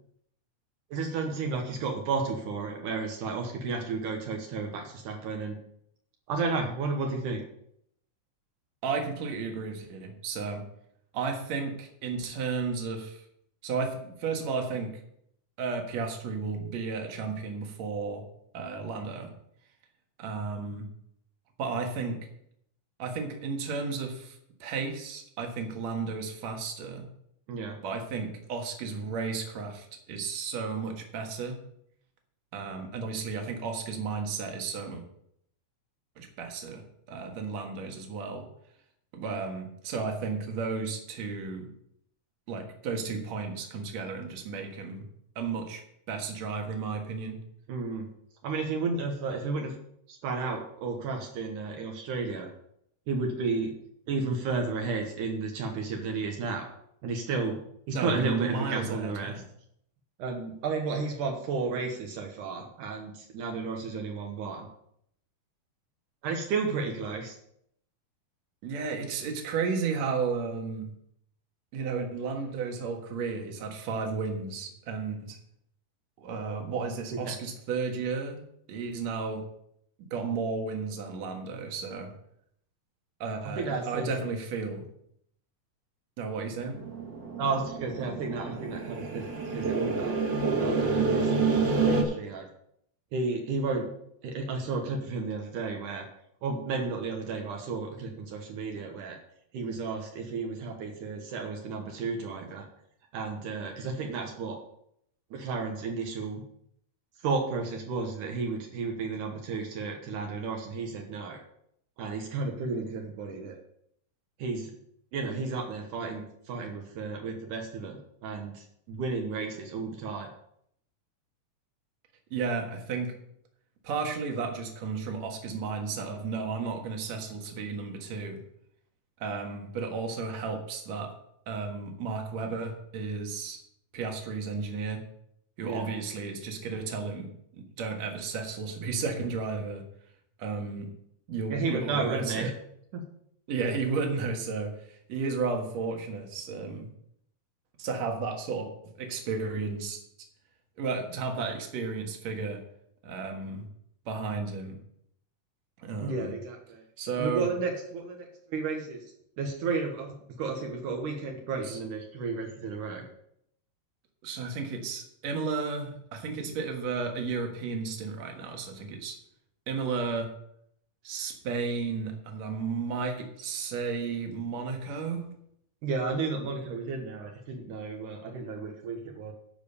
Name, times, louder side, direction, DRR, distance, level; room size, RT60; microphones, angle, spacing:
voice 1, 0.9-5.6 6.3-7.4 27.5-27.8 47.7-48.1 48.4-49.8 50.1-52.5 53.1-53.8 54.1-56.7 57.0-57.6 57.9-59.4 60.2-64.7 66.2-67.4 77.1-77.4 83.4-84.1 87.4-90.2 90.5-92.5 93.1-93.9 94.2-96.1 96.4-99.2 99.5-102.7 103.1-104.6 105.3-106.4 107.2-111.4 112.0-113.6 114.4-114.7 115.1-120.3 135.6-135.9 141.5-142.5 142.9-143.0 156.0-156.8 157.2-159.1 159.4-163.1 175.8-179.3, right 4 dB, 75° right, 2 dB, 2.6 m, -32 dB
voice 2, 8.8-10.6 11.1-13.2 13.6-14.9 15.6-18.2 18.5-19.3 20.2-20.9 21.6-22.2 23.0-27.0 27.8-31.6 32.5-35.0 36.2-38.5 39.1-41.7 42.5-45.0 45.4-45.8 46.1-47.4 57.9-59.4 68.6-70.9 71.7-75.4 76.2-78.4 78.7-79.4 80.1-82.1 83.2-84.8 86.2-86.8 122.3-123.1 123.8-128.4 129.2-131.1 131.5-133.6 133.9-135.0 135.6-139.8 140.4-140.9 141.3-142.5 143.5-146.9 147.8-148.7 149.0-150.0 150.8-152.6 153.0-153.7 154.1-154.8 155.8-156.3 157.0-157.5 161.6-161.8 164.2-169.2 169.7-170.3 171.0-175.3, right 4 dB, 60° right, 3 dB, 2.6 m, -33 dB
sound 1, 86.6-92.0, right 4 dB, 40° right, 1.9 m, -28 dB
12.0 x 5.1 x 6.9 m, 0.72 s
omnidirectional pair, 3.7 m